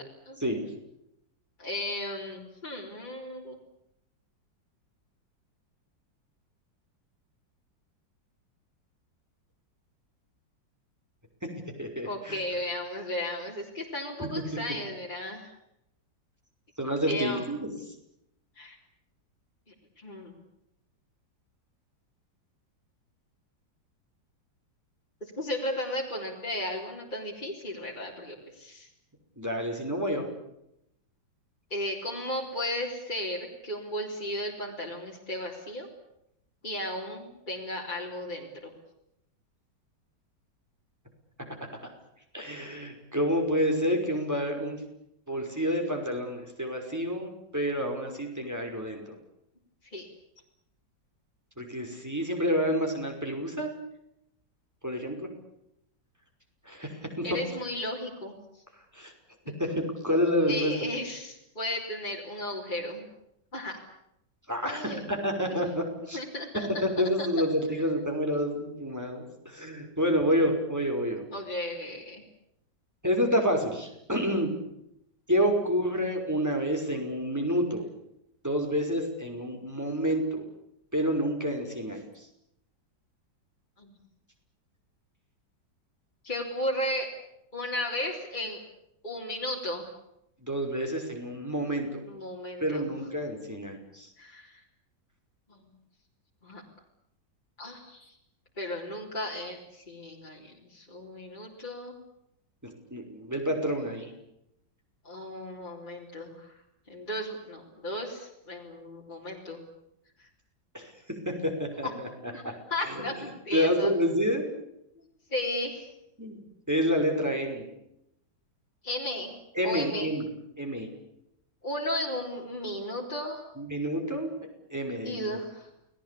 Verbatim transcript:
Sí. Em, hmm, ok, veamos, veamos. Es que están un poco extraños, mira. Son Em, acertijos. es que estoy tratando de ponerte algo no tan difícil, ¿verdad? Porque pues, Dale, si no voy yo. eh, ¿cómo puede ser que un bolsillo del pantalón esté vacío y aún tenga algo dentro? ¿Cómo puede ser que un, ba- un bolsillo de pantalón esté vacío, pero aún así tenga algo dentro? Sí, Porque sí, siempre va a almacenar pelusa, por ejemplo. No. eres muy lógico. ¿Cuál es la respuesta? Eh, es, puede tener un agujero. Ajá. Ah. Esos acertijos están muy lastimados. Bueno, voy yo, voy yo, voy yo. Ok, ok, Esto está fácil. ¿Qué ocurre una vez en un minuto? Dos veces en un momento, pero nunca en cien años. ok. ¿Qué ocurre una vez en un minuto? Dos veces en un momento, Un pero momento. nunca en cien años. Ajá. Ah, pero nunca en cien años. Un minuto, Es- Ve el patrón ahí. un momento. En dos, no, dos, en un momento. No ¿Te das por entiendo. vencida? Sí. Es la letra N. N o M, M. M, M. Uno en un minuto Minuto, M de y dos. minuto.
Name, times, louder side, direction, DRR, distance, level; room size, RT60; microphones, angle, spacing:
voice 1, 1.6-3.6 12.0-15.5 17.1-17.5 18.6-18.8 20.0-20.4 25.2-28.9 31.7-35.9 36.6-38.7 49.9-50.1 57.2-58.4 60.5-63.0 63.5-63.8 64.6-65.0 66.1-66.7 67.2-67.3 71.3-72.2 83.8-84.0 86.2-87.1 87.5-88.6 89.0-89.9 92.1-92.9 94.2-94.6 95.5-95.6 96.4-96.6 97.6-98.1 98.6-102.0 105.0-106.5 106.9-109.6 111.8-111.9 112.7-113.9 115.3-115.9 118.8-119.3 119.6-120.1 121.6-123.4 125.0-125.7, left 1 dB, 25° left, -3 dB, 4.1 m, -35 dB
voice 2, 11.8-12.4 14.2-14.3 16.8-17.7 29.4-30.2 41.8-41.9 42.3-44.8 45.3-49.0 51.6-53.7 54.8-55.3 56.7-57.3 58.9-59.1 59.6-60.7 64.5-66.2 66.5-71.2 73.0-74.5 75.3-77.8 78.4-80.4 80.9-82.3 90.4-92.0 92.6-94.1 102.9-104.1 110.7-110.9 111.3-112.1 112.4-112.5 112.9-113.0 113.5-114.5 116.2-116.4 116.7-117.6 119.6-120.3 120.6-120.9 123.6-124.3 124.7-125.4, equal, 10° right, 3 dB, 5.6 m, -28 dB
29.5 x 20.0 x 8.6 m, 0.81 s
omnidirectional pair, 2.0 m